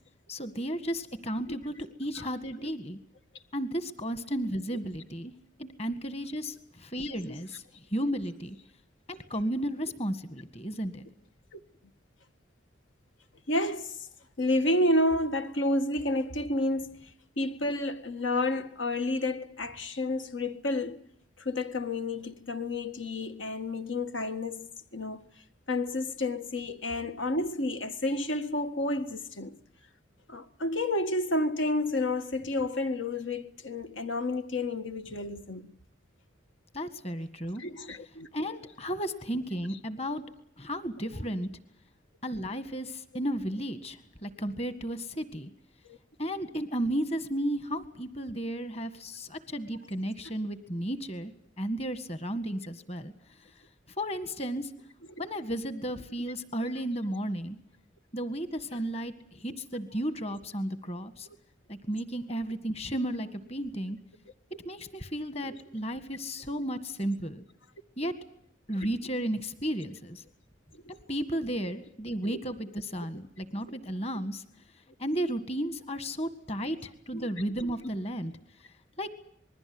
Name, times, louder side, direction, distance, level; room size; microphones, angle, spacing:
voice 1, 0.3-3.0 3.5-5.3 5.6-7.6 7.9-8.6 9.1-11.0 36.7-37.6 38.3-40.2 40.6-41.5 42.2-45.5 46.2-53.1 54.0-54.7 55.2-57.6 58.1-61.3 61.7-64.0 64.7-67.4 68.0-68.1 68.7-70.2 70.9-74.4 75.0-78.3 79.0-79.1, equal, 35° left, 1.8 m, -33 dB
voice 2, 13.5-14.1 14.4-17.0 17.4-21.0 21.4-25.2 25.7-29.6 30.3-35.7 37.6-38.3 45.9-46.0 56.6-56.7 70.7-70.8 72.3-72.4 77.1-77.3, left 2 dB, 90° left, 1.8 m, -30 dB
27.0 x 21.0 x 7.9 m
head